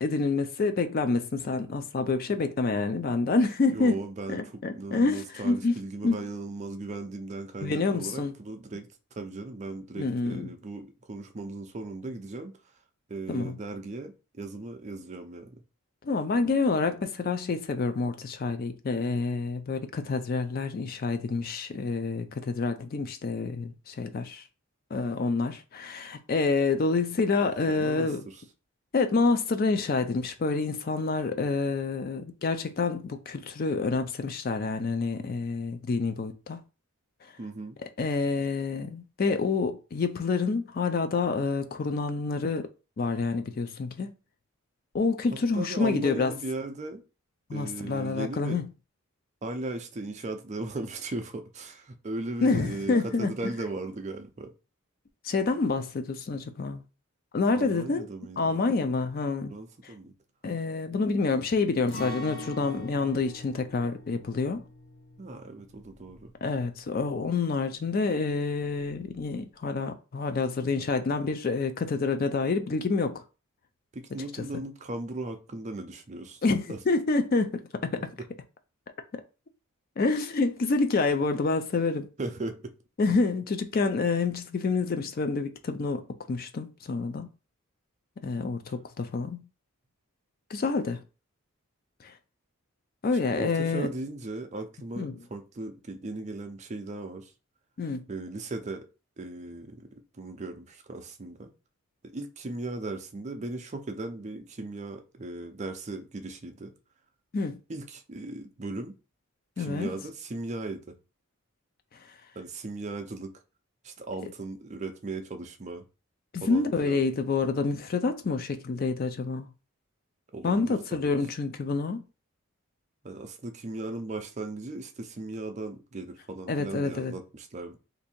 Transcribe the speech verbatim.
edinilmesi beklenmesin. Sen asla böyle bir şey bekleme yani benden. Yo, ben çok inanılmaz tarih bilgime, ben inanılmaz güvendiğimden Güveniyor kaynaklı olarak musun? bunu direkt, tabii canım, ben direkt Hmm, e, bu konuşmamızın sonunda gideceğim e, tamam. dergiye yazımı yazacağım yani. Tamam, ben genel olarak mesela şey seviyorum Orta Çağ ile ilgili. Eee, böyle katedraller inşa edilmiş, eee, katedral dediğim işte şeyler, eee, onlar. Eee, dolayısıyla Manastır. evet, manastırda inşa edilmiş böyle insanlar e, gerçekten bu kültürü önemsemişler yani hani e, dini boyutta. Hı hı. E, ve o yapıların hala da e, korunanları var yani biliyorsun ki. O kültür Hatta bir hoşuma gidiyor Almanya bir biraz yerde e, manastırlarla yeni alakalı. Hı. ve hala işte inşaatı devam ediyor falan. Öyle bir e, katedral de vardı galiba. Şeyden mi bahsediyorsun acaba? Nerede Almanya'da dedin? mıydı? Almanya mı? Ha. Fransa'da mıydı? E, bunu bilmiyorum. Şeyi biliyorum sadece Notre Dame yandığı için tekrar yapılıyor. Ha, evet, o da doğru. Evet, o- onun haricinde eee, hala hala hazırda inşa edilen bir eee, katedrale dair bilgim yok Peki Notre açıkçası. Dame'ın kamburu hakkında ne düşünüyorsun? Ne alaka ya? Güzel hikaye bu arada, ben severim. Çocukken eee, hem çizgi filmini izlemiştim hem de bir kitabını okumuştum sonradan. Eee, ortaokulda falan. Güzeldi. Öyle. Şimdi Orta Çağ eee, deyince aklıma hı, farklı ge- yeni gelen bir şey daha var. hı, E, lisede e, bunu görmüştük aslında. E, İlk kimya dersinde beni şok eden bir kimya e, dersi girişiydi. hı. İlk e, bölüm kimyada Evet. simyaydı. Yani simyacılık, işte altın üretmeye çalışma Bizim de falan filan. öyleydi bu arada. Müfredat mı o şekildeydi acaba? Ben de Olabilir hatırlıyorum tabii. çünkü bunu. Yani aslında kimyanın başlangıcı işte simyadan gelir falan Evet, filan diye evet, evet. anlatmışlar.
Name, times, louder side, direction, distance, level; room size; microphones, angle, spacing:
voice 1, 0.0-4.0 4.3-5.8 6.0-6.2 7.6-8.3 10.0-10.5 13.3-13.6 16.0-24.4 24.9-28.2 28.9-36.6 37.2-37.3 38.0-42.7 43.0-44.1 44.9-46.3 47.5-48.7 52.4-53.3 55.2-56.8 57.3-58.1 58.4-59.5 60.4-64.6 66.4-73.2 76.4-78.1 79.1-79.2 80.0-82.1 83.0-87.3 88.2-89.4 90.5-91.0 92.0-92.1 93.0-93.9 95.0-95.1 97.8-98.1 107.3-107.6 109.6-109.9 116.3-119.5 120.4-122.0 126.5-127.1, left 4 dB, 40° left, 0.4 m, -28 dB
voice 2, 3.7-12.8 13.1-15.6 27.7-28.4 37.4-37.8 45.3-47.0 47.5-48.6 49.4-54.5 57.5-58.6 59.5-60.1 65.2-66.3 73.9-76.4 76.7-76.8 82.2-82.7 93.3-97.3 98.1-98.9 99.2-101.5 102.1-106.7 107.7-108.9 109.6-111.0 112.4-113.3 113.8-115.8 116.4-117.1 120.3-121.1 123.0-127.8, right 2 dB, 30° right, 0.4 m, -37 dB
Acoustic guitar, 61.9-67.8 68.1-68.3 68.7-69.2, left 1 dB, 70° left, 1.1 m, -44 dB
2.7 x 2.6 x 4.2 m
head